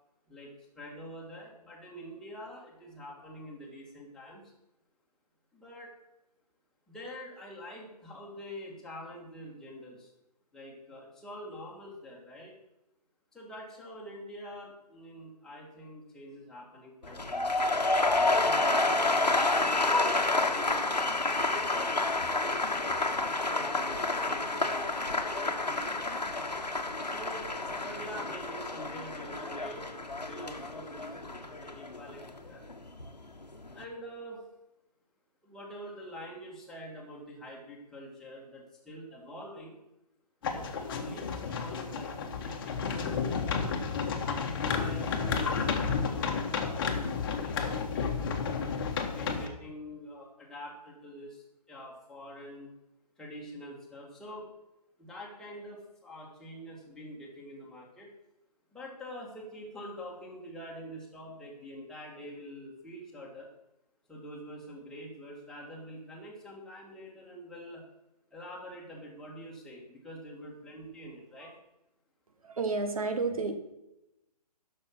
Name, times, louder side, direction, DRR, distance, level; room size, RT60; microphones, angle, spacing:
voice 1, 0.8-4.4 5.5-5.9 6.9-10.1 10.5-12.6 13.3-17.5 18.2-19.8 20.2-26.1 27.0-27.5 27.8-29.9 30.2-32.7 33.7-34.4 35.4-39.8 40.4-43.4 44.5-48.5 49.0-52.7 53.2-54.5 55.0-58.1 58.7-63.5 64.1-67.8 68.3-71.5, equal, ahead, -4 dB, 1.9 m, -46 dB
sound 1, 17.0-33.1 33.4-33.8, left 2 dB, 85° left, 1.4 m, -29 dB
sound 2, 40.4-49.5, left 5 dB, 35° left, 1.4 m, -32 dB
voice 2, 72.4-73.5, right 3 dB, 60° right, 7 dB, 1.5 m, -31 dB
11.5 x 6.6 x 6.0 m, 0.91 s
figure-of-eight pair, 140°, 21 cm